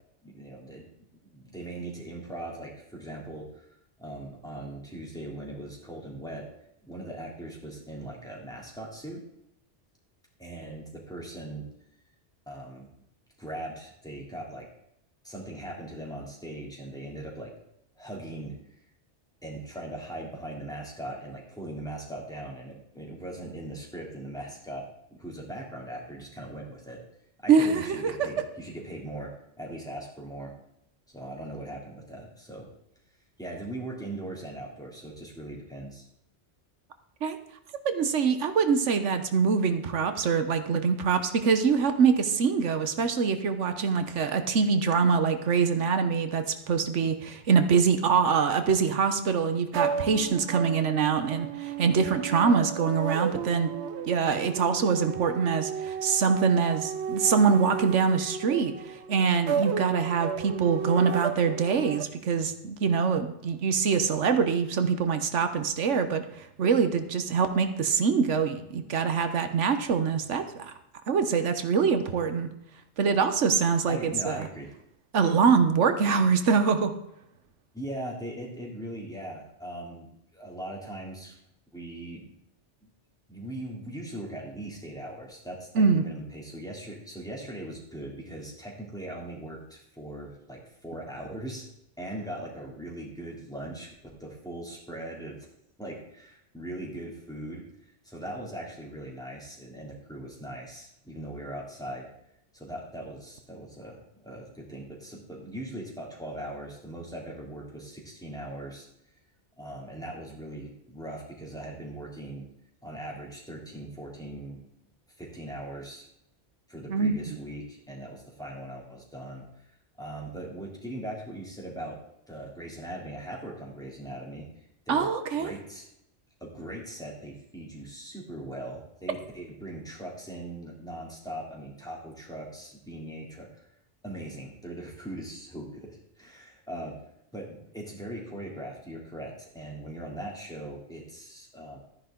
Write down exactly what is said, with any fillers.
you know, that they may need to improv. Like, for example, um, on Tuesday when it was cold and wet, one of the actors was in like a mascot suit, and the person um, grabbed, they got like, something happened to them on stage, and they ended up like hugging and trying to hide behind the mascot and like pulling the mascot down, and it, it wasn't in the script, and the mascot, who's a background actor, just kind of went with it. I think you should get paid, you should get paid more, at least ask for more. So I don't know what happened with that. So yeah, then we work indoors and outdoors, so it just really depends. Okay, I wouldn't say I wouldn't say that's moving props or like living props, because you help make a scene go, especially if you're watching like a, a T V drama like Grey's Anatomy that's supposed to be in a busy uh, a busy hospital, and you've got patients coming in and out and and different traumas going around. But then yeah, it's also as important as something as someone walking down the street, and you've got to have people going about their days, because you know you, you see a celebrity, some people might stop and stare, but really to just help make the scene go, you, you've got to have that naturalness. That I would say that's really important. But it also sounds like it's no, a, a long work hours though. Yeah, they, it it really yeah. Um, a lot of times we. We usually work at least eight hours. That's the mm. minimum pay. So yesterday, so yesterday was good because technically I only worked for like four hours and got like a really good lunch with the full spread of like really good food. So that was actually really nice, and, and the crew was nice, even though we were outside. So that that was that was a, a good thing. But, so, but usually it's about twelve hours. The most I've ever worked was sixteen hours, um, and that was really rough because I had been working on average thirteen, fourteen, fifteen hours for the previous mm-hmm. week, and that was the final one I was done. Um, but what, getting back to what you said about the Grey's Anatomy, I have worked on Grey's Anatomy. They oh, okay. Great, a great set. They feed you super well. They, they bring trucks in nonstop. I mean, taco trucks, beignet trucks. Amazing. Their, their food is so good. Uh, but it's very choreographed, you're correct. And when you're on that show, it's... Uh,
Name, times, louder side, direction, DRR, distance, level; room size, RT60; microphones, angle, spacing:
voice 1, 0.2-0.8 1.2-3.7 4.0-6.5 6.8-9.2 10.4-11.6 12.5-12.9 13.4-14.7 15.2-17.5 18.0-18.6 19.4-24.9 25.2-27.0 27.4-29.3 29.6-30.5 31.1-32.7 33.4-36.1 73.9-74.7 75.2-75.3 77.7-81.4 81.7-82.3 82.8-82.9 83.3-91.6 92.0-93.9 94.2-95.4 95.8-97.6 98.0-102.1 102.5-108.9 109.6-112.5 112.8-114.6 115.2-116.0 116.7-119.4 120.0-122.0 122.3-124.5 124.9-125.1 125.3-125.9 126.4-133.5 134.0-137.0 137.3-141.8, right 1 dB, 5° left, -3 dB, 3.1 m, -40 dB
voice 2, 27.5-28.3 37.2-37.4 37.8-53.7 54.0-70.7 71.1-72.5 73.0-74.5 75.1-76.9 85.7-86.0 116.9-117.4 124.9-125.5, right 6 dB, 90° right, 8 dB, 1.3 m, -24 dB
sound 1, 49.7-62.0, right 7 dB, 70° right, 1.1 m, -34 dB
13.5 x 10.0 x 3.8 m, 0.80 s
omnidirectional pair, 1.2 m